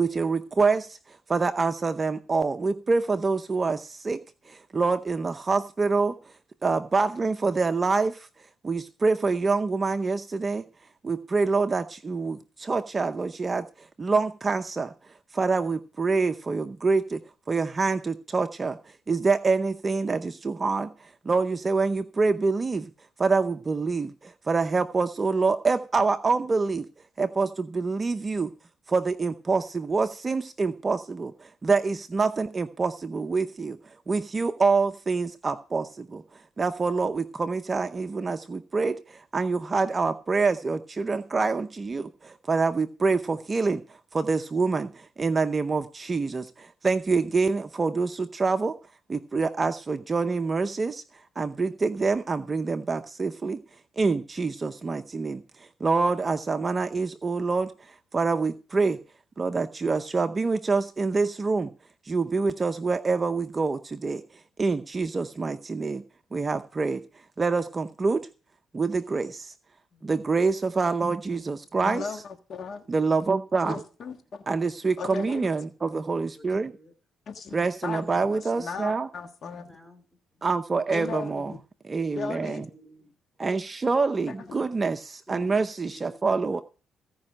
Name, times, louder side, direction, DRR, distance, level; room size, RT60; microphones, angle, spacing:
voice 1, 0.0-6.3 6.6-10.7 11.0-22.9 23.2-26.9 27.2-28.5 28.9-48.8 49.1-53.6 54.0-59.0 59.4-61.7 62.0-66.0 66.3-68.3 68.7-69.5 70.0-72.0 72.9-73.8 74.5-76.7 77.5-79.1 80.4-81.5 81.9-82.6 83.4-86.6, right 4 dB, 30° right, 9 dB, 0.7 m, -26 dB
voice 2, 71.8-72.8 73.6-74.5 75.0-75.5 77.3-79.7 80.9-81.6 82.1-82.6 84.2-84.3 85.3-85.5, left 5 dB, 55° left, 7 dB, 1.4 m, -37 dB
voice 3, 72.8-73.2 73.4-73.7 75.1-75.4 76.0-76.9 77.9-78.9 79.6-80.1 80.3-80.8 82.5-83.1 84.3-84.7 85.3-85.6 85.8-86.6, equal, 5° left, 4 dB, 4.3 m, -53 dB
16.5 x 5.4 x 7.4 m, 0.36 s
cardioid pair, 90°, 0 cm